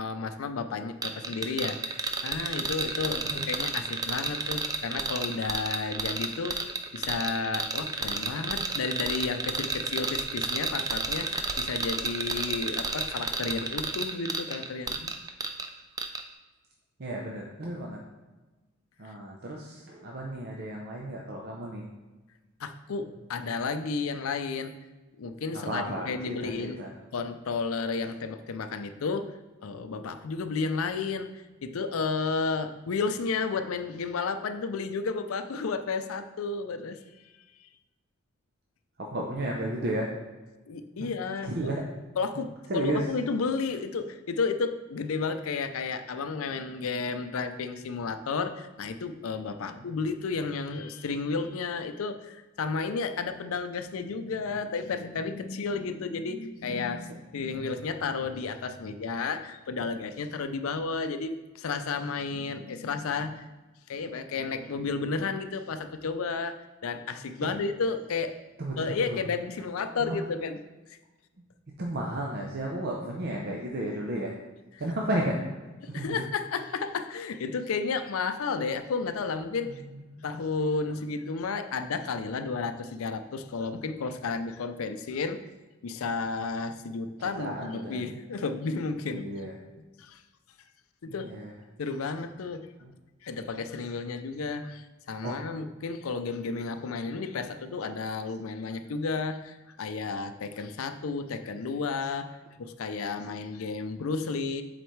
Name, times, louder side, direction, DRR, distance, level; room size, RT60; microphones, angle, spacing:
voice 1, 0.0-3.2 3.5-6.6 6.9-15.1 19.0-19.1 22.6-24.7 25.2-26.8 27.1-29.3 29.6-31.3 31.6-37.0 40.7-41.5 42.2-63.5 63.9-68.4 68.8-70.6 75.8-79.8 80.2-85.4 85.8-89.2 90.0-90.2 91.0-91.3 91.8-92.7 93.2-102.3 102.6-104.6, left 4 dB, 85° left, 9 dB, 0.5 m, -32 dB
sound 1, 1.0-15.7 16.0-16.2, right 3 dB, 20° right, 0.3 m, -31 dB
voice 2, 3.1-3.5 17.0-18.0 19.0-21.8 25.5-26.9 39.0-40.1 41.4-41.8 42.7-43.0 49.6-49.8 67.4-67.5 68.6-69.2 70.0-70.3 71.8-74.4 74.8-75.4 75.8-76.2 80.1-80.3 87.2-88.1 89.1-89.5 91.1-91.5 92.8-92.9 95.2-95.4, right 1 dB, 50° right, -1 dB, 0.7 m, -33 dB
7.8 x 4.0 x 3.2 m, 1.2 s
head